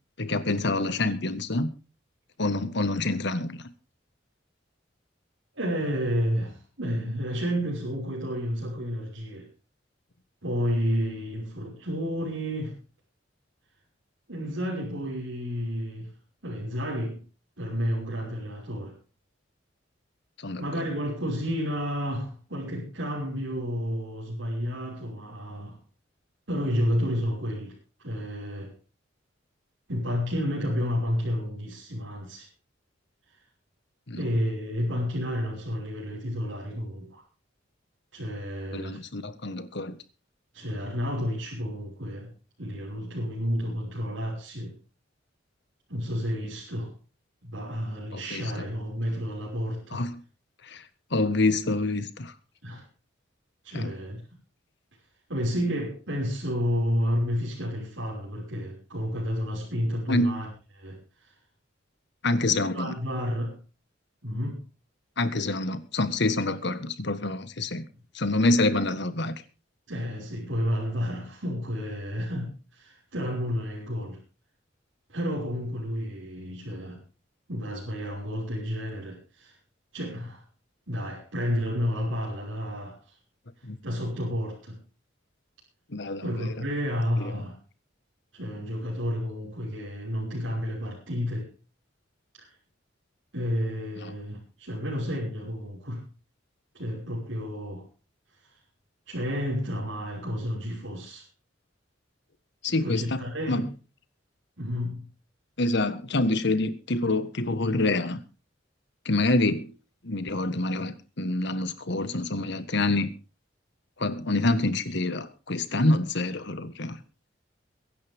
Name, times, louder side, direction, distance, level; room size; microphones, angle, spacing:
voice 1, 0.2-1.7 2.4-3.6 20.4-20.6 34.1-34.2 38.7-40.0 48.1-48.4 49.9-50.2 50.7-50.8 51.1-52.3 53.7-53.9 60.1-60.4 62.2-62.9 65.2-67.8 68.1-69.3 83.6-83.8 85.9-86.5 87.2-87.3 102.6-103.2 103.5-103.6 105.6-108.2 109.0-109.7 110.0-113.1 114.0-117.0, left 2 dB, 65° left, 1.5 m, -26 dB
voice 2, 5.5-9.5 10.4-12.8 14.3-16.1 16.4-17.2 17.6-19.0 20.6-25.8 26.5-28.7 29.9-32.5 33.3-33.4 34.2-37.2 38.1-39.0 40.5-42.3 42.6-44.8 45.9-46.9 47.4-50.0 52.6-52.9 53.6-54.2 55.3-60.5 60.7-61.4 62.5-63.6 64.2-64.6 69.9-74.2 75.1-77.0 77.5-79.6 79.9-80.4 80.9-83.2 83.6-84.8 86.2-87.6 88.3-91.5 92.4-92.5 93.3-96.1 96.7-97.9 98.3-98.6 99.1-101.3 102.7-103.7 104.6-105.1, equal, 80° right, 5.7 m, -31 dB
23.0 x 11.0 x 3.6 m
head